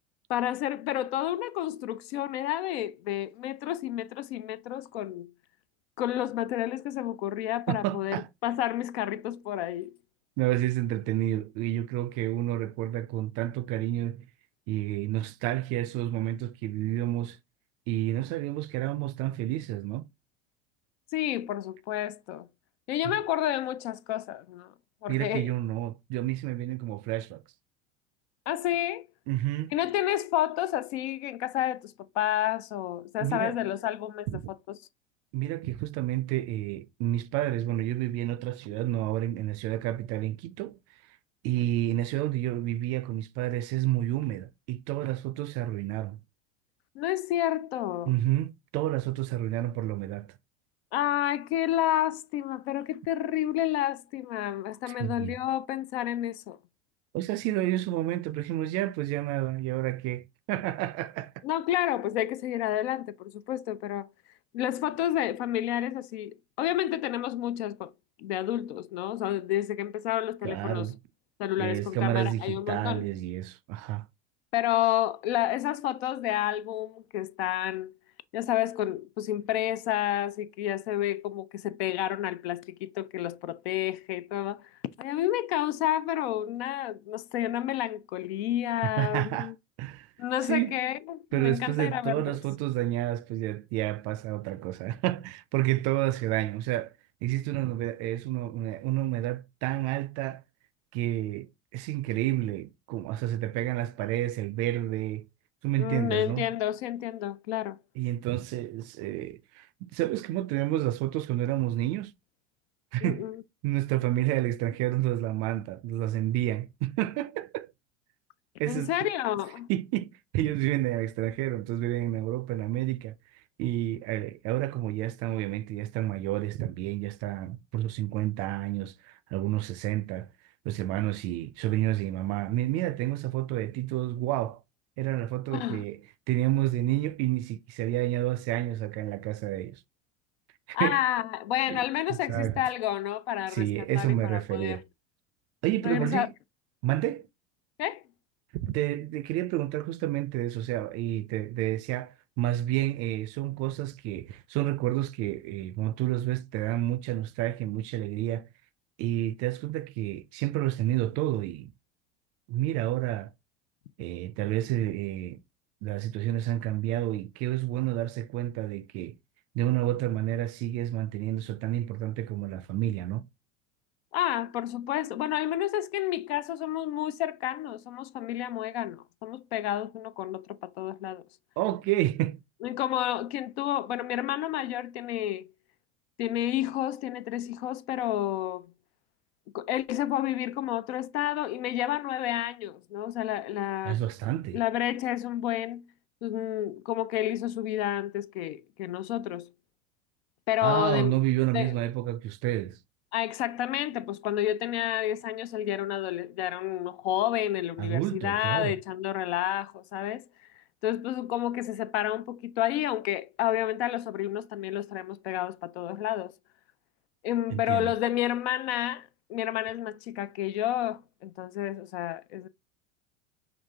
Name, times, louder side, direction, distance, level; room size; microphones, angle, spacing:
voice 1, 0.3-5.3 6.0-9.9 21.1-22.5 22.9-24.7 25.0-25.5 28.5-29.0 29.7-34.3 34.7-34.8 47.0-48.1 50.9-56.6 61.4-64.1 64.5-67.9 68.2-70.9 71.4-73.0 74.5-77.9 78.3-84.7 85.0-89.5 90.2-92.4 105.8-107.8 113.0-113.4 118.7-119.7 135.5-135.8 140.7-143.7 143.9-144.8 145.8-146.3 147.8-148.0 174.1-181.2 182.6-185.5 186.2-188.7 189.5-194.0 194.5-195.8 196.2-199.5 200.5-201.2 201.5-201.7 203.1-210.2 210.8-216.3 217.2-222.5, left 13 dB, 65° left, 0.5 m, -30 dB
voice 2, 7.7-8.3 10.4-14.3 14.7-17.4 17.9-20.0 23.0-23.2 25.1-27.4 29.3-29.7 33.2-33.6 34.3-34.4 35.3-40.8 41.4-46.2 48.1-50.3 54.9-55.3 57.1-61.3 70.4-71.0 71.6-74.1 89.0-89.5 89.8-90.1 90.5-90.8 91.3-96.9 97.2-100.4 100.9-105.3 105.6-106.5 108.0-112.1 112.9-113.2 113.6-117.7 118.6-118.9 119.7-123.1 123.6-130.3 130.7-134.6 135.0-136.0 136.3-139.8 140.7-141.0 141.7-141.8 142.3-142.6 143.5-144.8 145.6-146.3 146.8-147.2 148.5-158.5 159.0-161.7 162.5-163.3 164.0-165.4 165.8-169.2 169.5-173.2 181.6-182.4 193.8-194.6 200.6-202.8 207.8-208.7 217.5-217.9, right 15 dB, 45° right, 0.4 m, -30 dB
5.8 x 2.6 x 3.4 m
hypercardioid pair, 80°, 35 cm